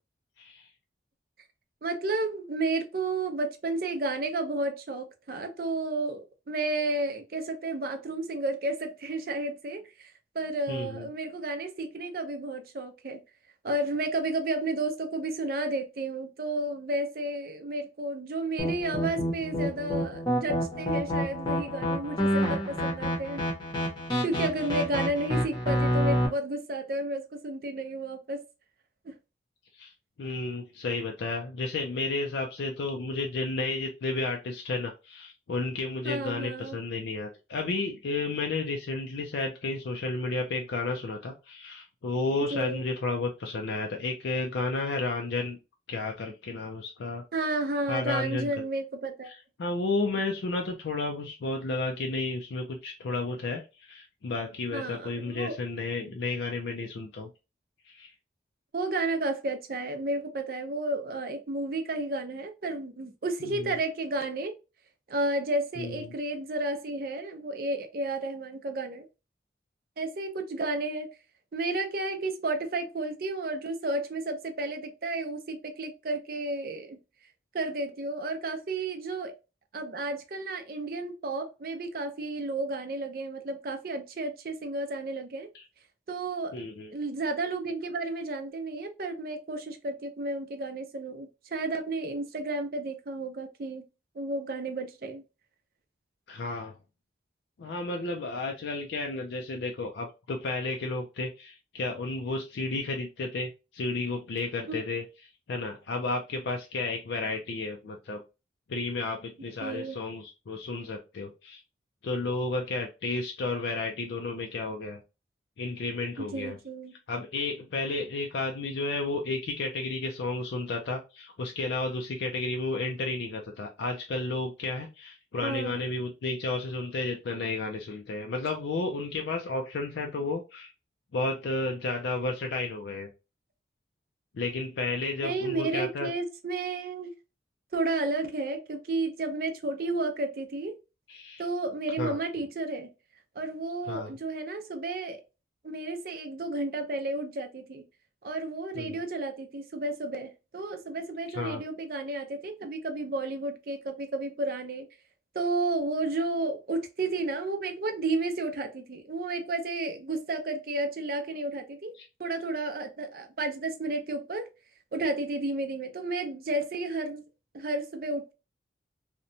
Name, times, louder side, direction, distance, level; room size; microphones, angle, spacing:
voice 1, 0.4-0.7 10.7-11.1 29.7-29.9 30.2-45.6 45.9-47.2 47.9-48.5 49.3-57.3 57.9-58.1 63.4-63.7 65.8-66.1 85.5-85.7 86.5-86.9 96.3-96.8 97.6-105.0 105.5-108.2 108.7-111.6 112.0-115.0 115.6-116.6 117.1-130.7 131.1-133.1 134.3-136.1 141.1-141.4 142.0-142.2 143.9-144.1 148.8-149.0 151.3-151.6 162.0-162.1, left 3 dB, 75° left, 0.4 m, -32 dB
voice 2, 1.8-13.2 13.6-23.4 24.2-28.4 29.0-29.1 36.0-36.8 42.5-42.8 47.3-49.3 54.7-55.6 58.7-64.5 65.1-69.1 70.0-71.1 71.5-77.0 77.5-79.3 79.7-85.5 86.1-86.6 86.9-93.8 94.2-95.2 104.7-104.8 109.6-110.0 116.2-116.9 125.4-125.9 135.2-137.1 137.7-140.7 141.4-142.9 143.4-145.2 145.6-147.8 148.2-154.9 155.3-161.9 162.2-164.5 164.9-167.2 167.5-168.3, right 2 dB, 50° right, 0.5 m, -32 dB
sound 1, 18.6-26.3, equal, 25° left, 0.7 m, -28 dB
2.8 x 2.1 x 2.6 m
head